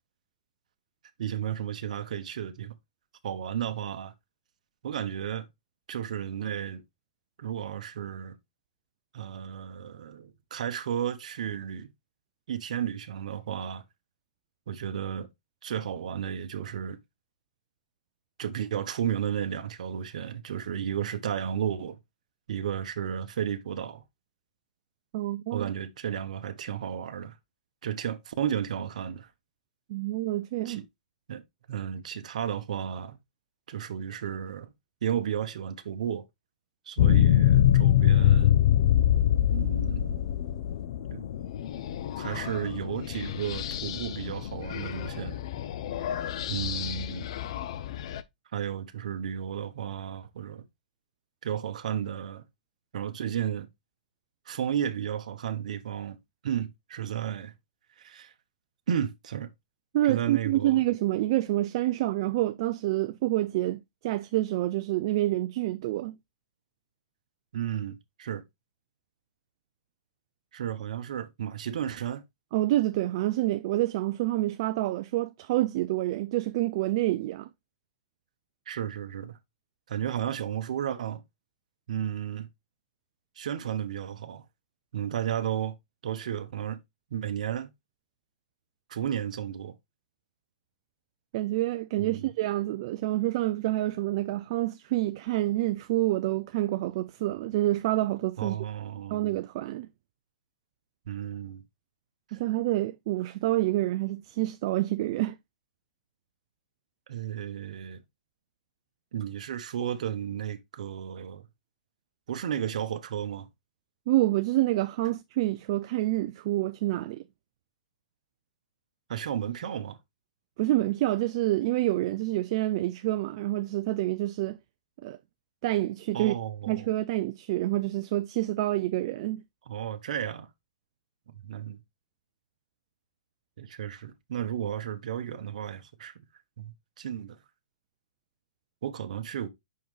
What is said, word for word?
你有没有什么其他可以去的地方？好玩的话，我感觉就是那，如果要是呃开车去旅一天旅行的话，我觉得最好玩的也就是就比较出名的那两条路线，就是一个是大洋路，一个是菲利普岛。我哦，感觉这两个还挺好玩儿的，就挺风景挺好看的。哦，这样。嗯嗯，其他的话就属于是，因为我比较喜欢徒步，所以周边嗯还是有几个徒步比较好玩的路线。嗯，还有就是旅游的话，或者比较好看的，然后最近枫叶比较好看的地方，嗯，是在嗯，sorry，是在是是是不是那那个个什么一个什么山上，然后当时复活节假期的时候，就是那边人巨多。嗯是是好像是马其顿山。哦，对对对，好像是那个，我在小红书上面刷到了，说超级多人，就是跟国内一样。是是是的，感觉好像小红书上，嗯，宣传的比较好，嗯，大家都都去了，可能每年逐年增多。感觉感觉是嗯，这样子的。小红书上面不知道还有什么那个 Hans Tree 看日出，我都看过好多次了，就是刷到好多次是挑那哦，个团，嗯，好像还得五十刀一个人，还是七十刀一个人？呃，你是说的那个，不是那个小火车吗？不不不，就是那个 Hans Tree 说看日出，我去那里还需要门票吗？不是门票，就是因为有人就是有些人没车嘛，然后就是他等于就是呃带你去，就是开哦车带你去，然后就是说七十刀一个人。哦，这样，那也确实。那如果要是比较远的话也合适，嗯，近的我可能去过，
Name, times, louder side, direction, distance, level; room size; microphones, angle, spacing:
voice 1, 1.2-2.7 3.2-4.1 4.8-5.5 5.9-6.8 7.4-8.4 9.1-11.9 12.5-13.8 14.7-15.3 15.6-17.0 18.4-22.0 22.5-24.0 25.5-27.4 27.8-29.3 30.6-30.8 31.3-31.4 31.7-33.2 33.7-34.7 35.0-36.3 36.9-38.6 39.5-40.2 41.1-41.3 42.2-45.4 46.5-47.3 48.5-50.6 51.4-52.4 52.9-53.7 54.5-57.5 58.0-58.3 58.9-59.5 60.0-60.8 67.5-68.4 70.5-72.2 78.7-79.4 79.9-81.2 81.9-82.5 83.4-84.4 84.9-85.8 86.0-86.8 87.1-87.7 88.9-89.7 92.0-92.3 98.4-99.3 101.1-101.6 102.3-102.4 107.1-108.0 109.1-111.5 112.3-113.5 119.1-120.0 126.1-126.9 129.7-130.5 131.3-131.8 133.6-136.1 136.6-137.4 138.8-139.5, right 9 dB, 60° right, 0.9 m, -33 dB
voice 2, 25.1-25.7 29.9-30.8 59.9-66.2 72.5-77.5 91.3-98.6 99.1-99.9 102.3-105.4 114.1-117.2 120.6-124.6 125.0-125.2 125.6-126.4 126.7-129.4, right 16 dB, 35° right, 0.3 m, -27 dB
sound 1, 37.0-48.2, left 11 dB, 45° left, 0.5 m, -25 dB
5.6 x 5.4 x 3.1 m
hypercardioid pair, 165°, 4 cm